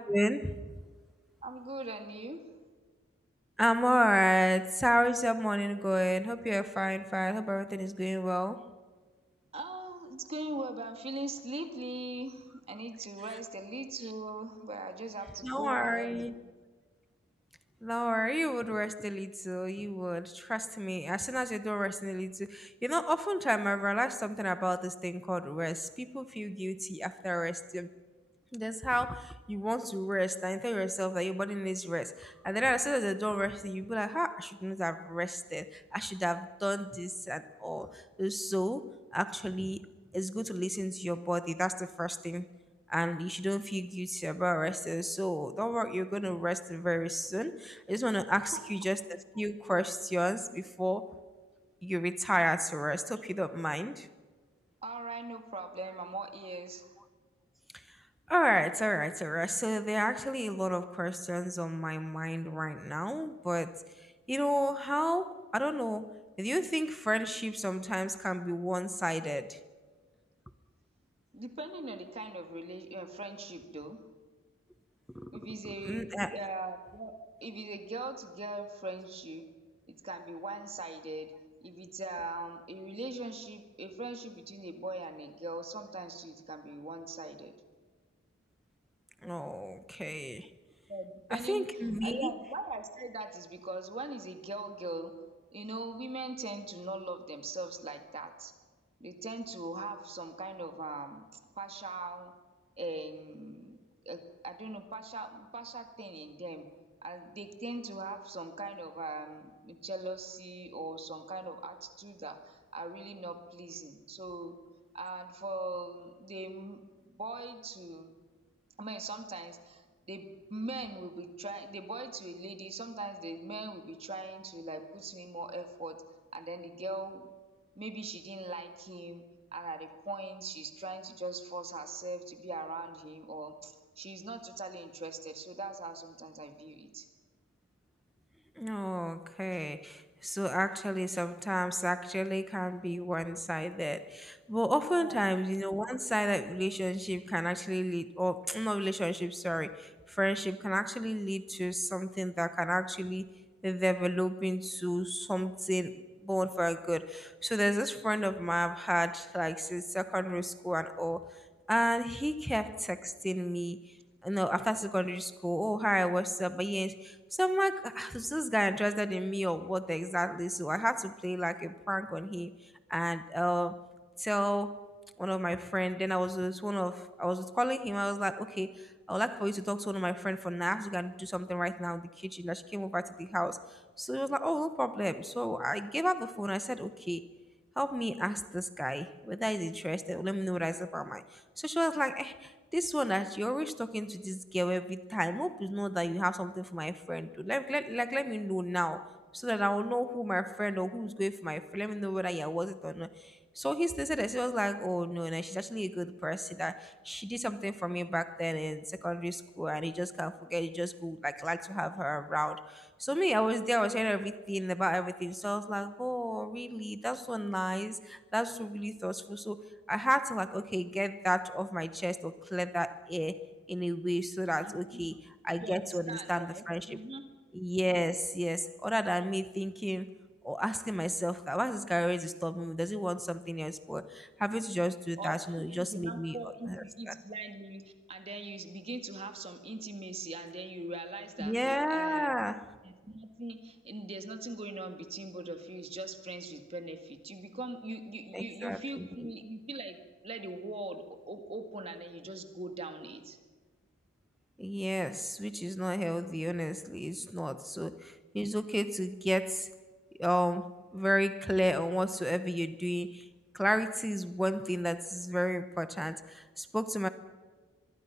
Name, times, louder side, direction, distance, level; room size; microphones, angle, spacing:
voice 1, 0.1-0.8 3.6-8.6 15.4-16.3 17.8-27.9 28.5-39.9 40.1-42.5 42.9-51.2 51.8-54.1 58.3-63.8 64.3-66.1 66.4-69.6 75.1-75.3 75.9-76.3 89.2-90.5 91.3-92.3 138.6-153.3 153.6-161.2 161.7-163.9 164.2-172.5 172.9-173.8 174.2-174.9 175.2-183.6 184.0-187.3 187.8-219.6 219.9-225.1 225.4-227.0 227.5-230.1 230.4-236.4 236.7-237.1 241.4-242.6 248.3-249.3 254.6-259.7 260.2-263.2 263.5-267.1, equal, ahead, 0.9 m, -32 dB
voice 2, 1.4-2.4 9.5-16.5 48.5-48.6 54.8-57.0 71.3-74.0 75.3-77.1 77.4-79.5 79.9-81.3 81.6-87.5 90.9-95.1 95.5-98.5 99.0-101.3 101.6-102.3 102.8-106.7 107.0-114.5 114.9-118.1 118.8-126.0 126.3-127.3 127.8-129.2 129.5-137.1 144.9-145.2 162.1-162.2 224.6-225.3 225.6-227.2 235.2-235.4 235.7-241.5 241.9-242.4 242.8-250.0 250.2-253.4, right 2 dB, 30° right, 1.9 m, -41 dB
24.5 x 22.0 x 5.9 m
head